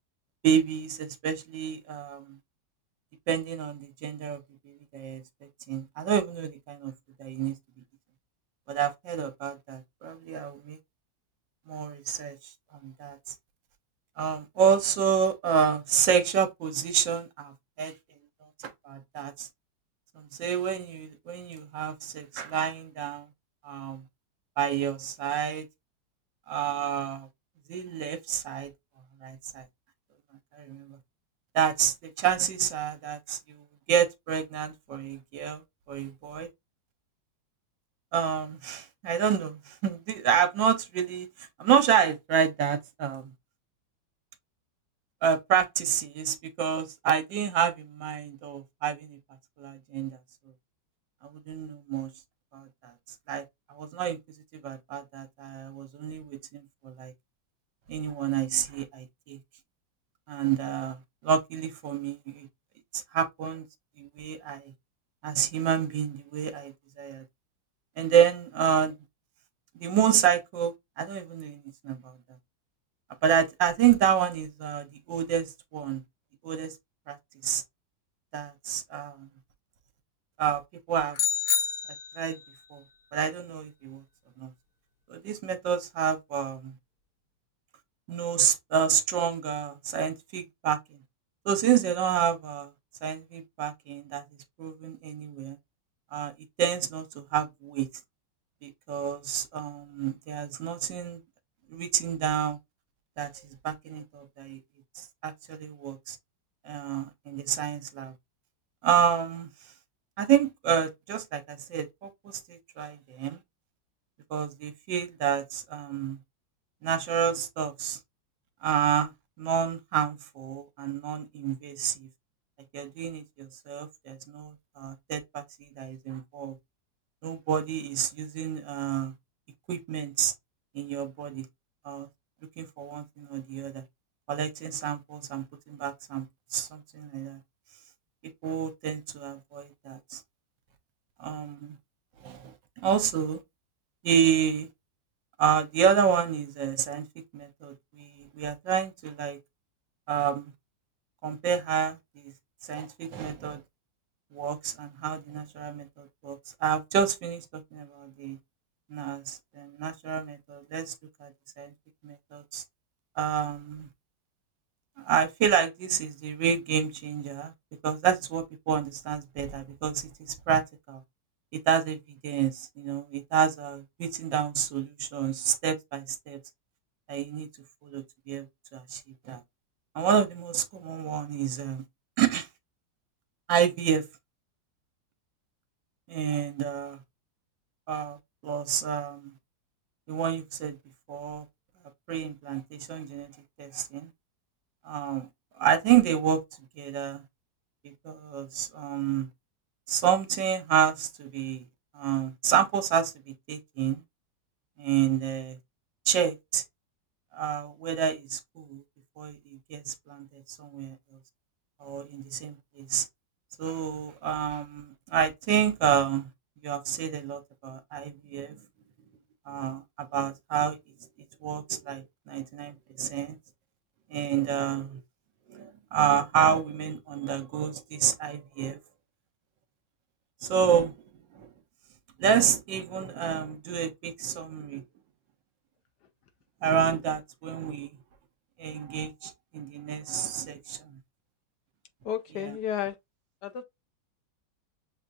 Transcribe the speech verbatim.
babies, especially um, depending on the gender of the baby that you're expecting. I don't even know the kind of food that it needs to be eaten, but I've heard about that. Probably I will make more research on that. Um, also, uh, sexual position. I've heard a lot about that. Some say when you when you have sex lying down um, by your side, uh, the left side or right side. I don't know. I can't remember. That the chances are that you will get pregnant for a girl or a boy. Um, I don't know. The- I've not really. I'm not sure I tried that. Um, uh, practices because I didn't have in mind of having a particular gender, so I wouldn't know much about that. Like I was not inquisitive about that. I was only waiting for like anyone I see, I take, and uh, luckily for me, it, it happened the way I, as human being, the way I desired. And then uh, the moon cycle. I don't even know anything about that. Uh, But I, I think that one is uh, the oldest one, the oldest practice that um, uh, people have uh, tried before, but I don't know if it works or not. So these methods have um, no s- uh, strong uh, scientific backing. So since they don't have uh, scientific backing that is proven anywhere, uh, it tends not to have weight because um, there's nothing written down that is backing it up that it, it actually works uh, in the science lab. Um, I think uh, just like I said, purpose still try them because they feel that um, natural stuffs are non-harmful and non-invasive. Like you're doing it yourself. There's no uh, third party that is involved. Nobody is using uh, equipment in your body, uh, looking for one thing or the other, collecting samples and putting back samples, something like that. People tend to avoid that. Um, Also, the uh, the other one is a scientific method. We we are trying to like um, compare how the scientific method works and how the natural method works. I've just finished talking about the nas the natural method. Let's look at the scientific methods. Um, I feel like this is the real game changer because that's what people understand better because it is practical. It has evidence, you know, it has uh, written down solutions, steps by steps that you need to follow to be able to achieve that. And one of the most common one is um, I V F and uh, uh, plus um, the one you said before, uh, pre-implantation genetic testing. Um, I think they work together because um, something has to be um, samples has to be taken and uh, checked uh, whether it's cool before it gets planted somewhere else or in the same place. So um, I think um, you have said a lot about I V F, uh, about how it, it works like ninety-nine percent and um, uh, how women undergoes this I V F. So let's even um, do a quick summary around that when we engage in the next section. Yeah. Okay, yeah. I don't.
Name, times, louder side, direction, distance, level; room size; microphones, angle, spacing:
voice 1, 0.4-2.2 3.3-4.4 4.9-5.2 5.7-6.9 7.2-7.6 8.7-10.8 11.7-12.4 12.8-13.2 14.2-17.5 17.8-17.9 18.6-19.5 20.4-23.2 23.6-24.0 24.6-25.6 26.5-27.3 27.7-28.7 29.2-29.6 30.6-31.0 31.5-33.4 33.9-35.6 35.9-36.5 38.1-41.3 41.6-43.3 45.2-49.2 49.6-50.2 51.5-52.1 52.5-52.7 53.3-53.4 53.8-54.2 54.6-56.4 56.8-57.1 57.9-59.4 60.3-61.0 61.2-62.5 62.9-63.6 64.0-64.6 65.2-67.2 68.0-68.9 69.8-71.6 71.8-72.0 73.2-76.0 76.4-76.7 77.1-77.2 77.4-77.6 78.3-79.3 80.4-80.6 80.9-81.2 82.2-82.4 82.7-82.8 83.1-84.0 84.4-84.5 85.1-86.7 88.1-90.8 91.5-92.7 93.0-94.2 94.6-95.6 96.1-96.3 96.6-97.9 98.6-101.2 101.7-102.6 103.2-103.3 103.6-104.6 105.0-106.2 106.7-108.1 108.8-109.5 110.2-113.4 114.3-116.2 116.8-118.0 118.6-119.1 119.4-122.1 122.7-124.5 124.8-125.4 125.8-126.6 127.2-129.1 129.7-130.3 130.7-131.5 131.8-132.1 132.6-133.8 134.3-135.5 135.8-136.3 136.5-137.4 138.4-140.2 141.2-141.7 142.2-142.5 142.8-143.4 144.0-144.7 145.4-147.1 147.3-147.7 148.4-149.4 150.1-150.4 151.2-152.0 152.7-153.6 154.3-158.4 158.9-160.9 161.2-161.3 161.6-161.7 162.0-162.6 163.2-163.9 165.0-167.5 167.8-170.1 170.5-170.6 170.9-171.0 171.5-172.0 172.2-176.4 177.1-177.5 177.9-178.5 178.7-179.0 179.3-179.4 179.9-181.8 182.2-182.5 183.5-184.1 186.1-187.0 187.9-188.2 188.4-189.2 190.1-190.8 191.1-191.4 192.1-193.3 193.6-194.1 194.9-195.3 195.6-196.4 196.8-197.2 197.8-199.3 199.9-201.6 202.0-204.0 204.8-205.6 206.1-206.6 207.3-208.8 209.2-209.3 209.7-210.3 210.6-211.0 211.8-213.0 213.6-214.8 215.1-216.3 216.6-218.6 219.5-220.8 221.4-223.4 224.1-225.0 225.5-228.8 230.4-230.9 231.4-231.5 232.2-234.8 236.6-237.9 238.6-240.8 242.4-242.5, right 8 dB, 75° right, 1.3 m, -28 dB
sound 1, 81.1-82.5, left 7 dB, 50° left, 1.3 m, -28 dB
voice 2, 242.0-242.9 243.4-243.6, left 9 dB, 70° left, 1.1 m, -32 dB
6.7 x 2.3 x 2.4 m
omnidirectional pair, 2.1 m